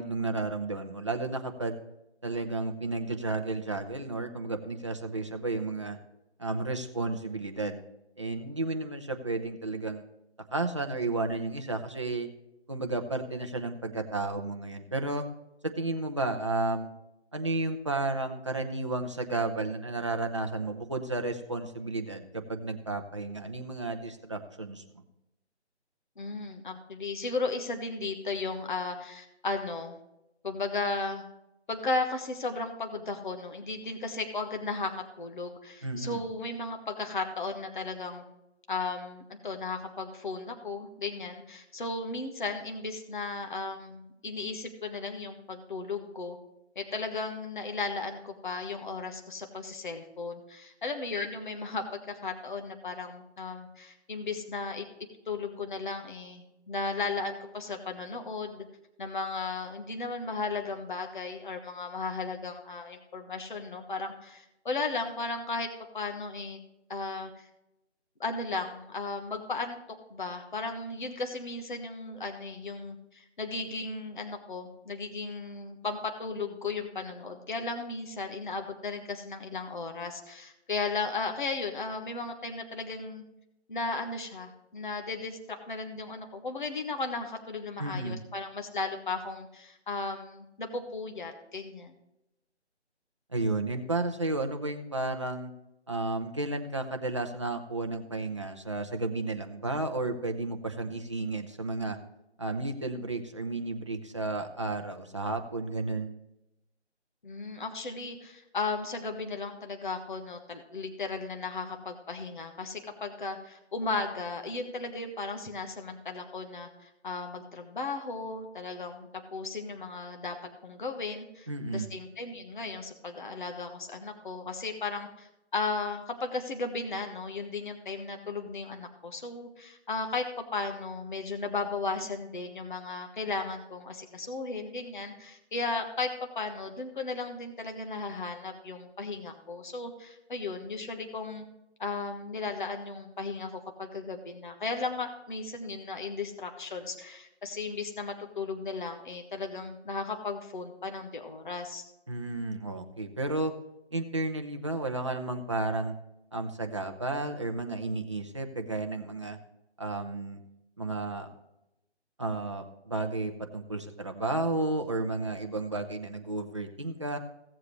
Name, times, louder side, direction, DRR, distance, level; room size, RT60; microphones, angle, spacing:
voice 1, 0.0-1.8 2.2-6.0 6.4-7.8 8.2-10.0 10.5-12.3 12.7-15.2 15.6-16.9 17.3-22.2 22.5-25.0 35.8-36.2 87.8-88.2 93.3-95.5 95.9-102.0 102.4-106.1 121.5-121.9 152.1-153.5 153.9-155.9 156.3-159.4 159.8-160.4 160.8-161.3 162.2-167.2, right 2 dB, 25° right, 4 dB, 0.7 m, -32 dB
voice 2, 26.2-29.9 30.4-31.2 31.7-38.2 38.7-46.4 46.7-54.8 55.3-58.6 59.0-65.7 65.9-66.6 66.9-67.5 68.2-69.8 70.1-83.2 83.7-91.9 107.2-120.3 120.6-141.4 141.8-151.8, left 3 dB, 45° left, 4 dB, 1.3 m, -35 dB
16.5 x 7.5 x 3.1 m, 0.88 s
figure-of-eight pair, 175°, 34 cm